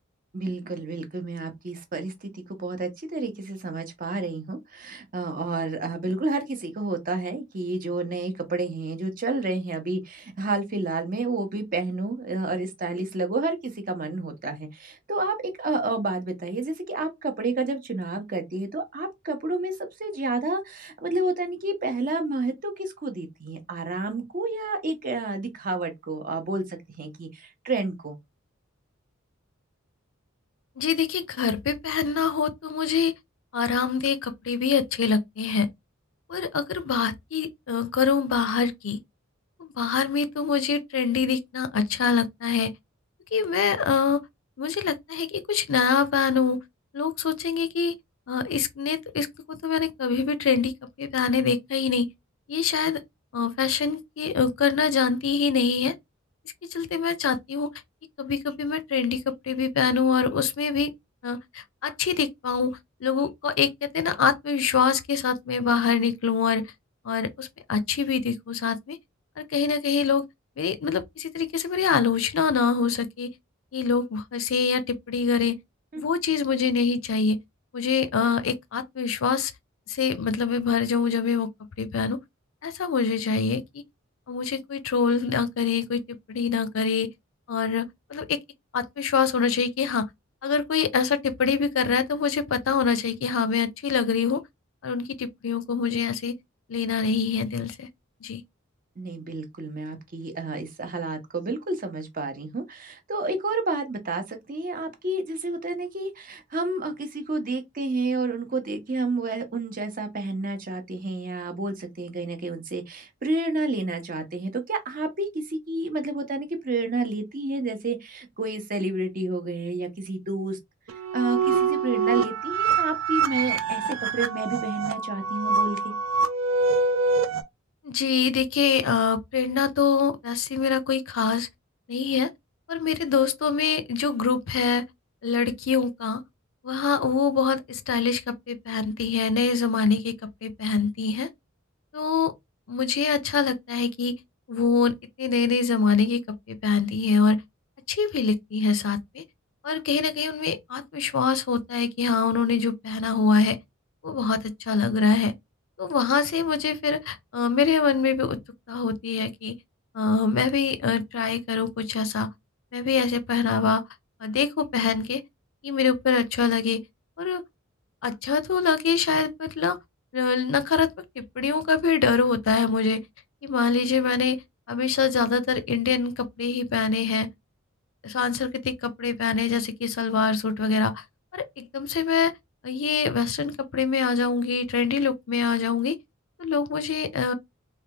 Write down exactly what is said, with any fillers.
बिल्कुल, बिल्कुल, मैं आपकी इस परिस्थिति को बहुत अच्छी तरीके से समझ पा रही हूँ। अ, और अ, बिल्कुल हर किसी को होता है कि ये जो नए कपड़े हैं, जो चल रहे हैं अभी हाल-फिलहाल में, वो भी पहनूँ अ, और स्टाइलिश लगूँ, हर किसी का मन होता है। तो आप एक अ अ, बात बताइए, जैसे कि आप कपड़े का जब चुनाव करती हैं, तो आप कपड़ों में सबसे ज़्यादा मतलब होता है ना कि पहला महत्व किसको देती हैं? आराम को या एक अ, दिखावट को? अ, बोल सकते हैं कि ट्रेंड को? जी देखिए, घर पे पहनना हो तो मुझे आरामदेह कपड़े भी अच्छे लगते हैं। और अगर बात की अ, करूँ बाहर की, तो बाहर में तो मुझे ट्रेंडी दिखना अच्छा लगता है, क्योंकि मैं अ, मुझे लगता है कि कुछ नया पहनूं। लोग सोचेंगे कि अ, इसने तो इसको तो मैंने कभी भी ट्रेंडी कपड़े पहने देखा ही नहीं, ये शायद अ, फैशन के अ, करना जानती ही नहीं है। इसके चलते मैं चाहती हूँ कि कभी कभी मैं ट्रेंडी कपड़े भी पहनूं और उसमें भी अ, अच्छी दिख पाऊँ। लोगों को एक कहते हैं ना, आत्मविश्वास के साथ मैं बाहर निकलूं और और उसमें अच्छी भी दिखूं साथ में। और कहीं न कहीं लोग मेरी मतलब किसी तरीके से मेरी आलोचना ना हो सके, कि लोग हँसे या टिप्पणी करें, वो चीज़ मुझे नहीं चाहिए। मुझे अ, एक आत्मविश्वास से मतलब मैं भर जाऊँ जब मैं वो कपड़े पहनूँ। ऐसा मुझे चाहिए कि मुझे कोई ट्रोल ना करे, कोई टिप्पणी ना करे, और मतलब एक एक आत्मविश्वास होना चाहिए कि हाँ, अगर कोई ऐसा टिप्पणी भी कर रहा है तो मुझे पता होना चाहिए कि हाँ, मैं अच्छी लग रही हूँ, और उनकी टिप्पणियों को मुझे ऐसे लेना नहीं है दिल से। जी। नहीं, बिल्कुल, मैं आपकी अ, इस हालात को बिल्कुल समझ पा रही हूँ। तो एक और बात बता सकती हैं आपकी, जैसे होता है ना कि हम अ, किसी को देखते हैं और उनको देख के हम वह उन जैसा पहनना चाहते हैं, या बोल सकते हैं कहीं न कहीं उनसे प्रेरणा लेना चाहते हैं। तो क्या आप भी किसी की मतलब होता है ना कि प्रेरणा लेती हैं? जैसे कोई सेलिब्रिटी हो गए या किसी दोस्त, अ, किसी से प्रेरणा लेती हैं आप कि मैं ऐसे कपड़े मैं भी पहनना चाहती हूँ बोल के? जी, देखिए, अ, प्रेरणा तो वैसे मेरा कोई ख़ास नहीं है, पर मेरे दोस्तों में जो ग्रुप है लड़कियों का, वहाँ वो बहुत स्टाइलिश कपड़े पहनती हैं, नए ज़माने के कपड़े पहनती हैं। तो मुझे अच्छा लगता है कि वो इतने नए-नए ज़माने के कपड़े पहनती हैं और अच्छी भी लगती हैं साथ में। और कहीं न कहीं उनमें आत्मविश्वास होता है कि हाँ, उन्होंने जो पहना हुआ है, वो बहुत अच्छा लग रहा है। तो वहाँ से मुझे फिर अ, मेरे मन में भी उत्सुकता होती है कि अ, मैं भी अ, ट्राई करूँ कुछ ऐसा, मैं भी ऐसे पहनावा अ, देखूँ पहन के कि मेरे ऊपर अच्छा लगे। और अच्छा तो लगे शायद, मतलब अ, नकारात्मक टिप्पणियों का भी डर होता है मुझे, कि मान लीजिए मैंने हमेशा ज़्यादातर इंडियन कपड़े ही पहने हैं, सांस्कृतिक कपड़े पहने जैसे कि सलवार सूट वगैरह, और एकदम से मैं ये वेस्टर्न कपड़े में आ जाऊंगी, ट्रेंडी लुक में आ जाऊंगी, तो लोग मुझे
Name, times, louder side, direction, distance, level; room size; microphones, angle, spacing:
voice 1, 0.3-28.2 75.9-76.0 99.0-120.6 121.1-126.0, right 2 dB, 45° right, 0.7 m, -30 dB
voice 2, 30.8-33.1 33.5-35.7 36.3-39.0 39.6-42.7 43.3-44.2 44.6-46.6 46.9-47.9 48.3-50.7 51.0-52.1 52.5-53.0 53.3-55.9 56.7-57.7 58.2-60.9 61.2-66.6 67.0-69.0 69.4-70.3 70.6-73.3 73.7-75.6 76.0-77.4 77.7-79.5 79.9-81.5 81.8-82.2 82.6-83.6 84.3-86.0 86.3-87.1 87.5-87.8 88.1-88.4 88.7-90.1 90.4-94.4 94.8-96.3 96.7-97.9 98.2-98.4 127.8-131.5 131.9-132.3 132.7-134.8 135.2-136.2 136.6-140.1 140.4-141.3 141.9-142.3 142.7-144.1 144.5-146.2 146.5-147.4 147.9-149.2 149.6-153.6 154.0-155.3 155.8-158.4 158.7-159.5 159.9-162.3 162.7-163.8 164.2-165.2 165.6-166.8 167.2-167.4 168.0-169.8 170.1-170.9 171.2-173.0 173.4-174.4 174.7-177.3 178.0-181.0 181.3-182.3 182.6-186.0 186.4-187.3, left 6 dB, 70° left, 0.5 m, -24 dB
sound 1, 120.9-127.4, right 5 dB, 80° right, 0.4 m, -25 dB
3.3 x 2.2 x 2.8 m
head